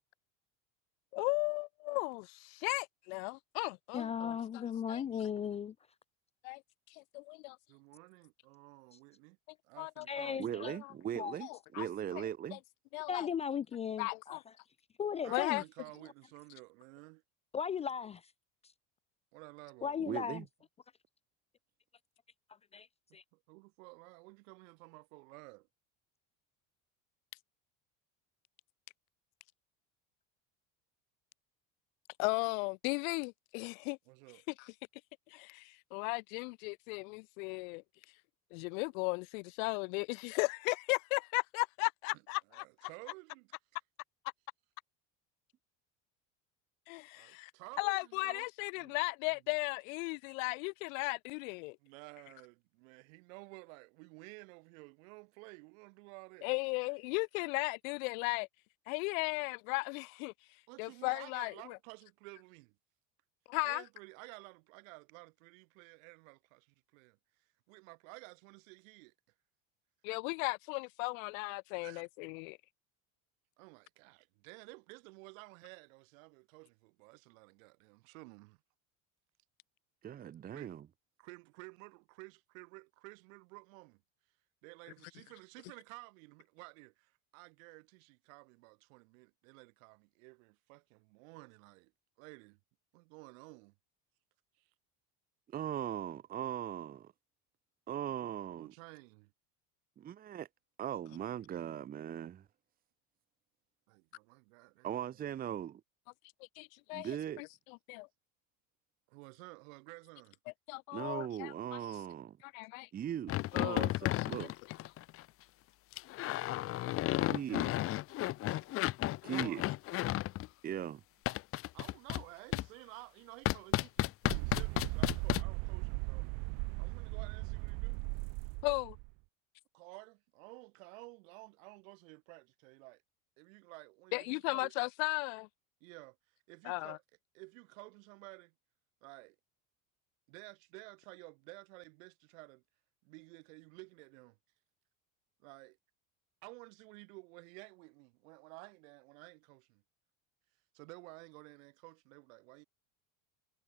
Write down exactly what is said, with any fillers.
Ooh, shit. No. Mm, mm, mm. Y'all, good morning. Good morning, um, Whitney. I finna call Hey, you back. Whitley, Whitley, Whitley, Whitley. what I did my weekend? Who did? What Tell I me. just happened? called Whitney Sunday up, man. Why you lie? What I lie Why about? you lie? Whitley. Who the fuck lied? What you come in here talking about folk lied? Um, D V. What's up? Why Jimmy just said me said Jamil going to see the show next year. I told you. I told I'm like, you, boy, bro. that shit is not that damn easy. Like, you cannot do that. Nah, man, he know what, like, we win over here. We don't play. We don't do all that. And you cannot do that. Like, he had brought me What the you mean? first, I got a like, lot of caution players with me. huh? And three D. I got a lot of I got a lot of three D players and a lot of caution players. With my I got twenty-six kids. Yeah, we got twenty-four on our team, they said. I'm like, God damn, this, this the ones I don't have though. See, I've been coaching football. That's a lot of goddamn children. God Chris, damn. Chris, Chris, Chris, Chris, Chris Middlebrook mama. That lady, she finna, she finna call me. Right there, I guarantee she called me about twenty minutes. That lady called me every fucking morning. Like, lady, what's going on? Um, um, um, train. Man, oh my God, man. Like, oh my God, I want to say no. Good. Who her son? Who her grandson? No, um, you, um, look, kid, kid, yeah. I don't know. I ain't seen. I, you know, he told me. He, he said, I don't coach him, so I'm gonna go out there and see what he do. Who? Carter. I don't. I don't. I don't, I don't go to his practice. Tell you, like, if you like, when That, if you you talking coach, about your son? Yeah. If you Uh, co- if you coaching somebody, like, they'll they'll try your they'll try their best to try to be good because you looking at them. Like, I want to see what he do when he ain't with me. When when I ain't there, when I ain't coaching. So that's why I ain't go there and coaching. They were like, why you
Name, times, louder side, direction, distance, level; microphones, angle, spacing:
voice 1, 1.1-4.4 4.9-5.0 6.4-6.6 6.9-7.6 9.8-10.3 10.6-10.9 11.4-11.9 12.5-12.6 12.9-13.3 14.0-14.4 15.3-15.6 32.2-34.0 34.6-34.7 35.3-37.8 38.5-42.6 46.9-47.5 47.8-51.8 56.4-58.5 58.9-60.3 60.8-61.8 63.5-63.8 70.0-72.6 106.6-107.1 107.4-108.1 110.7-111.8 112.4-112.9 113.5-114.5 128.6-129.0 134.1-135.5 136.6-137.0, left 31 dB, 85° left, 0.8 m, -36 dB
voice 2, 3.9-5.7 10.1-10.7 11.2-11.4 13.1-14.4 15.0-15.6 17.5-18.2 19.8-20.4 22.7-22.9 23.1-23.2, left 7 dB, 15° left, 0.4 m, -36 dB
voice 3, 7.7-9.4 9.6-10.6 15.2-17.2 19.3-20.0 23.1-25.7 34.1-34.4 42.5-43.5 47.1-48.5 48.8-49.0 49.3-49.4 51.8-56.5 60.7-62.8 63.6-67.2 67.7-69.1 71.8-72.0 73.6-78.6 80.5-80.7 81.2-84.0 84.6-91.9 92.2-92.6 92.9-93.7 94.6-94.7 98.6-99.3 103.9-105.3 109.1-110.4 119.3-119.6 121.7-126.5 126.8-128.0 129.7-133.0 133.4-134.7 135.8-137.0 137.3-138.5 139.0-139.4 140.3-142.6 143.0-144.4 145.4-145.8 146.4-149.8 150.7-152.6, right 29 dB, 80° right, 7.2 m, -53 dB
voice 4, 10.4-12.6 20.1-20.4 80.0-80.8 95.5-97.1 97.9-98.7 100.0-100.5 100.8-102.4 104.8-105.8 106.9-107.4 110.9-112.4 112.9-114.5 117.2-117.7 119.2-119.6 120.6-121.0, right 10 dB, 20° right, 1.0 m, -39 dB
sound 1, 113.3-115.2 115.9-120.5 121.3-122.2 122.5-122.7 123.4-125.4, left 16 dB, 35° left, 0.9 m, -33 dB
sound 2, 124.3-129.1, right 34 dB, 60° right, 2.1 m, -38 dB
cardioid pair, 170°, 39 cm